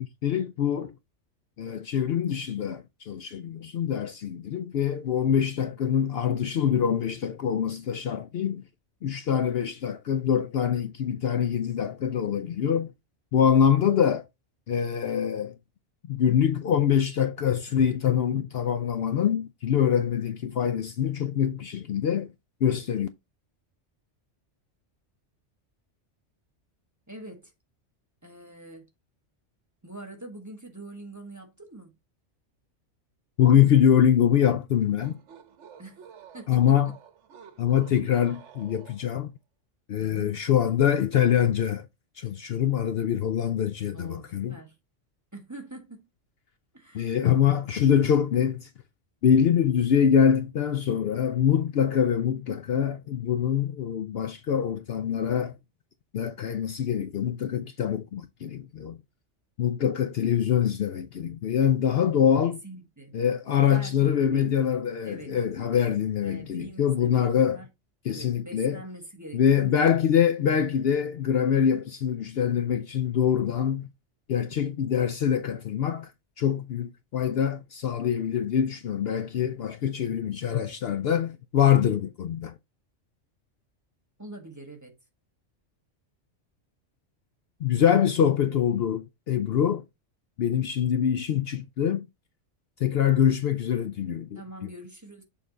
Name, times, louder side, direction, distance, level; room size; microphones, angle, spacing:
voice 1, 0.0-0.9 1.6-8.6 9.0-12.9 13.3-14.2 14.7-15.5 16.1-22.3 22.6-23.1 33.4-35.2 36.5-36.9 37.6-39.3 39.9-41.9 42.2-44.6 46.9-48.7 49.2-55.6 56.1-59.0 59.6-62.6 63.1-67.6 68.1-68.8 69.3-73.9 74.3-76.1 76.4-82.6 87.6-89.8 90.4-92.1 92.8-94.4, left 9 dB, 65° left, 0.7 m, -24 dB
voice 2, 27.1-27.5 28.2-28.9 29.8-31.9 35.8-36.0 36.3-36.7 40.0-40.4 43.9-44.8 45.3-46.1 46.7-47.1 62.4-63.2 63.6-64.5 65.0-65.4 66.2-67.7 68.1-69.7 74.3-74.4 84.2-85.0 94.3-95.2, right 2 dB, 15° right, 1.1 m, -44 dB
sound 1, 34.8-39.3, right 7 dB, 75° right, 1.2 m, -50 dB
6.6 x 3.8 x 3.9 m
omnidirectional pair, 1.2 m